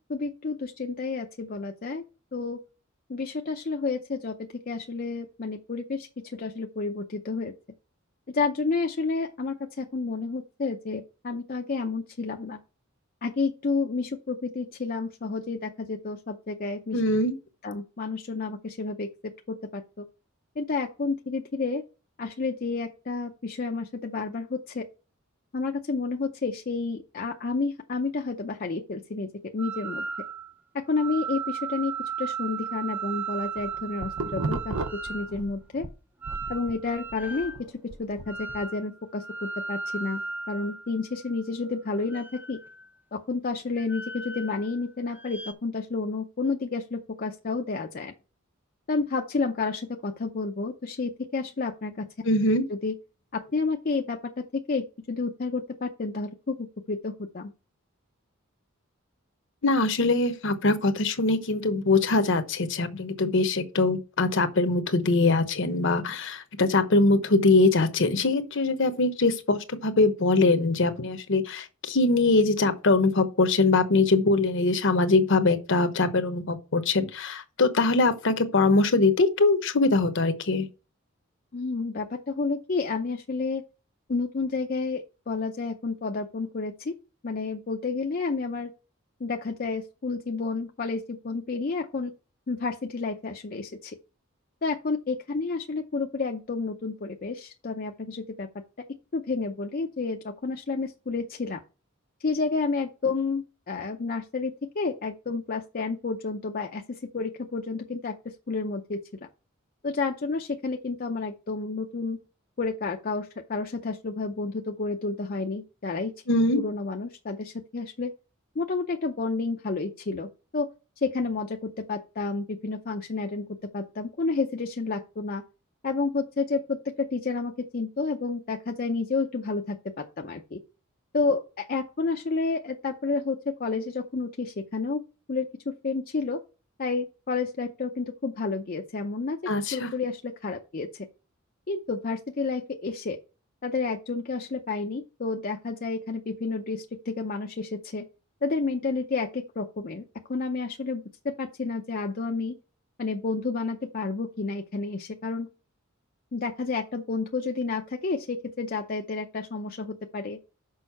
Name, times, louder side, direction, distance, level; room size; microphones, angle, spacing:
voice 1, 0.1-2.0 2.3-2.6 3.1-7.5 8.3-12.6 13.2-17.0 17.6-20.0 20.6-21.8 22.2-24.9 25.5-30.0 30.7-35.9 36.5-37.5 38.0-40.2 40.5-42.6 43.1-48.1 48.9-52.1 52.7-52.9 53.3-57.5 81.5-83.6 84.1-86.9 87.2-88.7 89.2-92.1 92.5-94.0 94.6-98.5 99.1-101.6 102.2-109.3 109.8-112.2 112.6-116.1 116.5-118.1 118.6-120.7 121.0-123.5 123.7-125.4 125.8-130.6 131.1-135.0 135.3-135.5 135.8-136.4 136.8-139.4 139.7-141.1 141.7-143.2 143.6-148.1 148.4-152.6 153.0-155.5 156.3-160.4, left 4 dB, 45° left, 0.6 m, -30 dB
voice 2, 16.9-17.3 52.2-52.6 59.6-80.7 116.3-116.6 139.5-139.9, left 3 dB, 60° left, 1.0 m, -22 dB
Israel Hek bip, 29.6-30.5 30.9-35.3 36.2-37.6 38.3-38.8 39.2-41.4 42.0-42.8 43.8-44.8 45.1-45.5, right 5 dB, 10° right, 0.6 m, -36 dB
sound 1, 33.4-35.9 36.3-38.6, right 2 dB, 90° right, 0.8 m, -34 dB
6.4 x 5.2 x 5.7 m
head